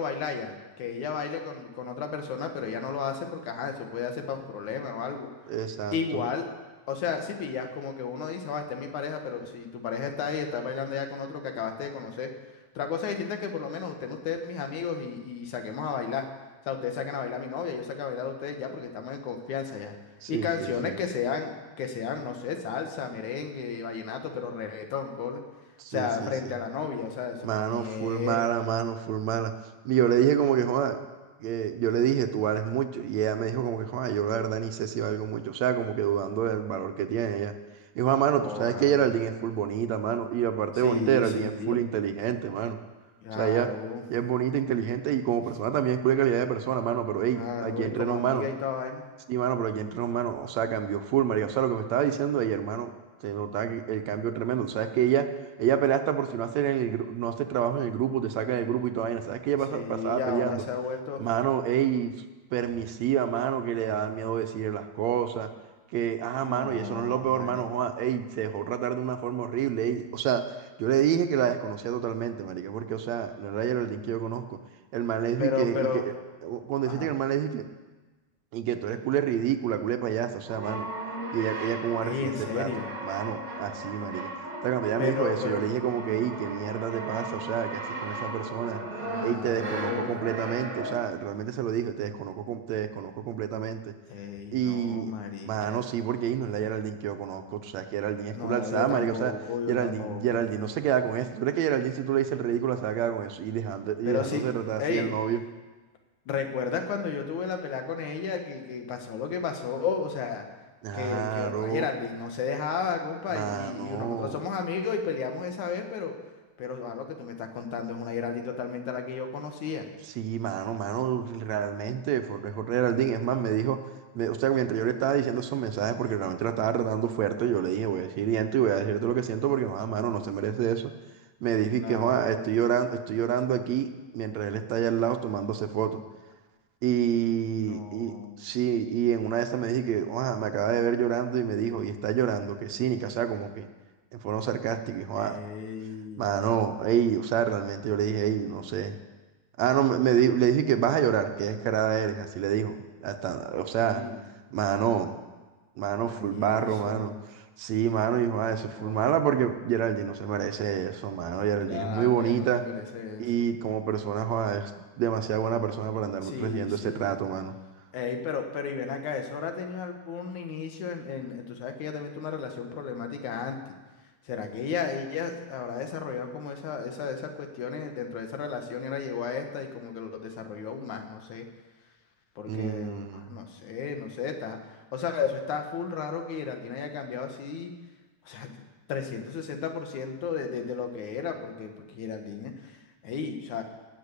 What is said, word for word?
bailar ya, que ella baile con, con otra persona, pero ella no lo hace porque, ajá, eso puede hacer para un problema o algo. Exacto. Igual, o sea, sí pillas, como que uno dice, ah, esta es mi pareja, pero si tu pareja está ahí, está bailando ya con otro que acabaste de conocer. Otra cosa distinta es que por lo menos ustedes, ustedes mis amigos, y, y saquemos a bailar. O sea, ustedes saquen a bailar a mi novia, yo saco a bailar a ustedes ya porque estamos en confianza ya. Sí, y canciones sí, sí. que sean, que sean, no sé, salsa, merengue, vallenato, pero reggaetón, ¿por? O sea, sí, sí, frente sí. a la novia, o sea, eso mano, es... full mala, mano, full mala. Y yo le dije como que, joder, que yo le dije, tú vales mucho. Y ella me dijo como que, joder, yo la verdad ni sé si valgo mucho. O sea, como que dudando del valor que tiene ella. Y dijo, mano, tú sabes que Geraldine es full bonita, mano. Y aparte de sí, bonita, Geraldine sí, es full sí. inteligente, mano. O sea, ella, ella es bonita, inteligente y como persona también es full de calidad de persona, mano. Pero, hey, ah, aquí entre nos, mano. Sí, mano, pero aquí entre nos, mano. O sea, cambió full, María. O sea, lo que me estaba diciendo ella, hermano. Se nota el cambio tremendo. Sabes que ella ella pelea hasta por si no hace el, no hace trabajo en el grupo, te saca del grupo y toda vaina. Sabes que ella pasa, sí, pasaba ya, peleando. Se ha vuelto... Mano, ey, permisiva, mano, que le da miedo decir las cosas. Que, ah, mano, y eso no es lo peor, mano. Joda, ey, se dejó tratar de una forma horrible. Ey. O sea, yo le dije que la desconocía totalmente, marica, porque, o sea, la verdad era el link que yo conozco. El man le dije que, pero... que, cuando deciste que el man le dije que, y que tú eres culé ridícula, culé payasa, o sea, mano. Y ella, ella como a recibirse plato, mano, así, marica. O sea, cuando ella me dijo eso, yo le dije como que, ey, ¿qué mierda te pasa? O sea, ¿qué haces con esa persona? Ey, te desconozco completamente, o sea, realmente se lo dije, te desconozco, te desconozco completamente. Ey, y, no, mano, sí, porque ey, no es la Geraldine que yo conozco, tú sabes que Geraldine es full no, alzada, marica, o sea, Geraldine, no. Geraldine no se queda con eso. ¿Tú crees que Geraldine, si tú le dices el ridículo, se va a quedar con eso? Y dejando, y dejando sí, de tratar así al novio. ¿Recuerdas cuando yo tuve la pelea con ella, que, que pasó lo que pasó? O sea... Claro. Que, que Geraldine no se dejaba, compa, ah, y, y no. nosotros somos amigos y peleamos esa vez, pero, pero a lo que tú me estás contando es una Geraldine totalmente a la que yo conocía. Sí, mano, mano, realmente fue mejor Geraldine. Es más, me dijo, me, o sea, mientras yo le estaba diciendo esos mensajes, porque realmente la estaba tratando fuerte, yo le dije, voy a decir diento y voy a decirte lo que siento, porque no, mano, no se merece eso. Me dije no. que, joder, estoy llorando, estoy llorando aquí, mientras él está allá al lado tomándose fotos. Y, no. y sí, y en una de esas me dije que, oh, me acaba de ver llorando y me dijo, y está llorando, que cínica, o sea, como que en forma sarcástica, y dijo, ah, mano, ey, o sea, realmente yo le dije, ey, no sé, ah, no, me, me di, le dije que vas a llorar, que descarada eres, así le dijo, hasta, o sea, mano, mano, full barro, mano, sí, mano, y dijo, ah, eso es full mala porque Geraldine no se merece eso, mano, Geraldine ya, es muy bonita, y como persona, joder, es demasiado buena persona para andar sí, recibiendo sí. ese trato, mano. Ey, pero, pero y ven acá, ¿eso habrá tenido algún inicio en, en, tú sabes que ella también tuvo una relación problemática antes? ¿Será que ella, ella habrá desarrollado como esa, esa, esas cuestiones dentro de esa relación y ahora llegó a esta y como que lo desarrolló aún más, no sé? Porque, mm. no sé, no sé, está, o sea, eso está full raro que Geraldine haya cambiado así, o sea, trescientos sesenta por ciento de, de, de lo que era, porque, porque Geraldine, ey, o sea,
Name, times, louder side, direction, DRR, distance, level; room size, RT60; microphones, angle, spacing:
voice 1, 0.0-5.3 5.9-6.5 6.9-12.3 12.8-16.3 16.7-19.9 20.3-25.4 25.9-28.4 38.4-38.9 40.8-41.8 43.2-44.0 47.3-49.0 59.7-61.3 66.4-67.6 75.4-76.1 76.9-77.1 82.0-82.9 85.0-85.6 89.0-90.1 94.1-95.8 98.3-100.4 104.1-104.4 104.8-105.1 106.3-110.4 110.9-116.1 116.6-119.9 131.8-132.4 137.6-138.4 145.2-146.5 153.8-154.2 156.0-157.2 158.7-159.2 161.7-163.4 166.2-167.1 167.9-173.6 174.3-181.5 182.4-187.7 188.3-188.6 188.9-192.8 193.0-193.6, left 6 dB, 75° left, 5 dB, 2.7 m, -33 dB
voice 2, 5.5-6.2 20.2-20.9 25.8-26.3 27.4-29.5 29.9-31.0 31.4-37.5 38.0-42.8 43.3-43.7 44.1-48.5 49.3-52.9 53.2-55.3 55.6-60.6 61.2-62.1 62.5-65.5 65.9-70.4 70.8-74.6 74.9-76.1 76.4-77.6 78.5-80.9 81.3-82.7 83.0-84.3 84.6-88.8 89.2-93.9 94.5-95.1 95.4-99.3 99.7-105.4 110.8-111.9 113.3-114.4 120.2-123.8 124.2-130.9 131.4-136.0 136.8-143.7 144.1-145.4 146.2-149.0 149.6-154.1 154.5-155.2 155.8-162.6 163.2-167.5 182.5-183.4, right 9 dB, 70° right, 8 dB, 1.9 m, -28 dB
Brass instrument, 80.4-91.3, right 1 dB, 30° right, 1.7 m, -36 dB
17.5 x 6.8 x 8.3 m, 1.2 s
omnidirectional pair, 3.5 m